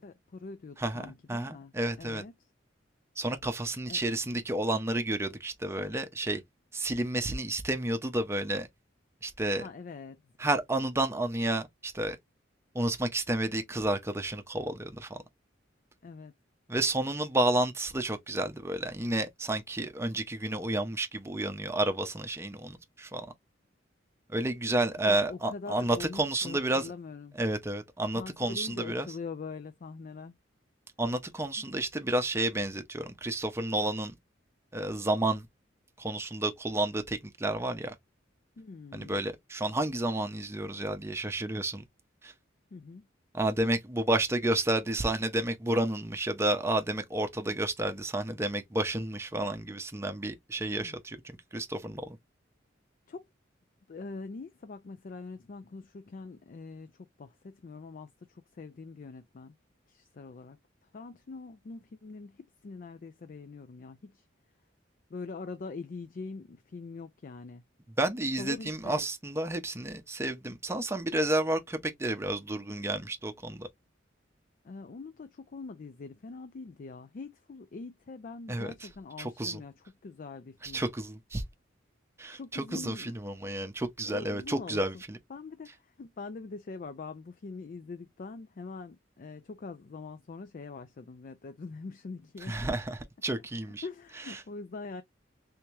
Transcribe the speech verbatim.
Evet, Kuru ödüyordu Hı hı, sanki hı değil hı. mi? Evet, evet. Evet. Sonra kafasının E, içerisindeki olanları görüyorduk işte böyle şey silinmesini istemiyordu da böyle işte ha evet. her anıdan anıya işte unutmak istemediği kız arkadaşını kovalıyordu falan. Evet. Ve sonunun bağlantısı da çok güzeldi böyle. Yine sanki önceki güne uyanmış gibi uyanıyor. Arabasının şeyini unutmuş falan. Öyle güzel e, Evet, o a- kadar anlatı olmuştu konusunda biraz hatırlamıyorum. evet, evet, Şu an anlatı söyleyince konusunda biraz açılıyor böyle sahneler. anlatı konusunda işte biraz şeye benzetiyorum. Christopher Nolan'ın e, zaman konusunda kullandığı teknikler var ya. Hani Hmm. böyle şu an hangi zamanı izliyoruz ya diye şaşırıyorsun. Hı hı. Aa, demek bu başta gösterdiği sahne demek buranınmış ya da aa, demek ortada gösterdiği sahne demek başınmış falan gibisinden bir şey Evet. yaşatıyor çünkü Christopher Nolan. Çok e, niyeyse bak mesela yönetmen konuşurken e, çok bahsetmiyorum ama aslında çok sevdiğim bir yönetmen kişisel olarak. Tarantino'nun filmlerinin hepsini neredeyse beğeniyorum ya. Hiç böyle arada eleyeceğim film yok yani. Ben de Favorim izlediğim şey. aslında hepsini sevdim. Sanırsam bir Rezervuar Köpekleri biraz durgun gelmişti o konuda. Ee, onu da çok olmadı izleyeli. Fena değildi ya. Hateful Eight'e ben Evet, gerçekten çok aşığım uzun. ya. Çok güzel bir film. Çok uzun. Çok Çok uzun uzun. film ama yani çok güzel. Evet, Uzun çok güzel bir olsun. film. Ben bir de bende bir de şey var. Ben bu filmi izledikten hemen e, çok az zaman sonra şeye başladım. Red Dead Redemption ikiye. Çok iyiymiş. O yüzden yani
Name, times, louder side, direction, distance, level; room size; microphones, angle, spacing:
voice 1, 0.0-2.3 3.9-4.0 9.6-10.2 16.0-16.3 25.1-27.4 28.1-30.4 38.6-39.2 42.7-43.1 47.5-47.6 50.7-51.0 53.1-53.3 53.9-59.6 59.9-60.6 60.9-64.3 65.1-67.6 68.4-69.1 74.6-80.8 82.3-83.1 84.0-85.0 85.3-92.7 93.8-95.0, left 4 dB, 45° left, 0.4 m, -43 dB
voice 2, 0.8-2.2 3.2-6.4 6.7-8.7 9.2-9.7 10.4-12.2 12.7-15.2 16.7-23.3 24.3-26.9 27.4-29.1 31.0-34.1 34.7-35.5 36.0-37.9 38.9-41.8 42.2-42.3 43.3-51.2 51.5-52.2 68.0-73.7 78.5-78.7 79.2-79.6 80.6-81.4 82.2-85.2 92.4-93.8 94.3-94.4, right 1 dB, 15° right, 0.6 m, -31 dB
3.5 x 2.8 x 3.1 m
head